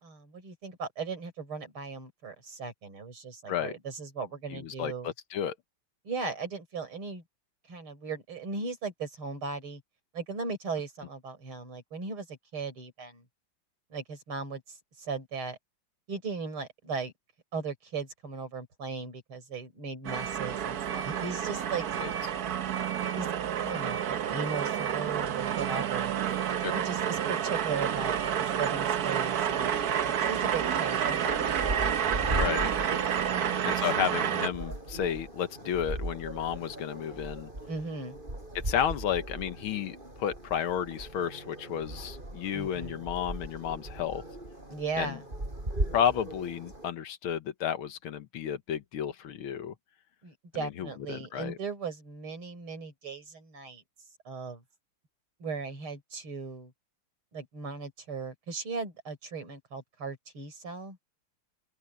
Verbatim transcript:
Um, what do you think about I didn't have to run it by him for a second. It was just like, Right. "Alright, this is what we're He gonna was like, do." "Let's do it." Yeah, I didn't feel any kinda weird a and he's like this homebody. Like, and let me tell you Mhm. something about him, like, when he was a kid even, like, his mom would s said that he didn't even like like other kids coming over and playing because they made messes and stuff. He's just like he's, you know, an emo singer or whatever. Sure. He just is particular about his living space, and he's just a big kid. Right. And so having him say, "Let's do it," when your mom was gonna move in, Mhm. it sounds like I mean, he put priorities first, which was you and Mhm. your mom and your mom's health, and Yeah. probably understood that that was gonna be a big deal for you. Y I mean, who wouldn't, definitely, and right? there was many, many days and nights of where I had to, like, monitor 'cause she had a treatment called CAR T-cell.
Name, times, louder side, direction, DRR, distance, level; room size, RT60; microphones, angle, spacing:
voice 1, 0.0-5.1 6.0-7.2 7.7-9.8 10.1-13.3 13.9-15.6 16.1-17.1 17.5-21.9 23.0-23.3 23.6-26.1 26.7-31.5 33.3-33.5 37.7-38.2 42.5-43.0 44.7-45.2 50.2-53.8 54.3-54.6 55.4-56.7 57.3-61.0, right 4 dB, 75° right, 5.7 m, -37 dB
voice 2, 4.5-5.6 22.0-22.1 26.6-26.7 32.3-32.7 33.6-37.5 38.7-44.2 45.0-45.2 45.9-49.7 50.6-51.6, left 9 dB, 75° left, 1.9 m, -32 dB
sound 1, 20.0-34.5, right 9 dB, 55° right, 1.2 m, -29 dB
sound 2, 31.3-46.9, right 1 dB, 20° right, 5.6 m, -38 dB
open air
omnidirectional pair, 2.4 m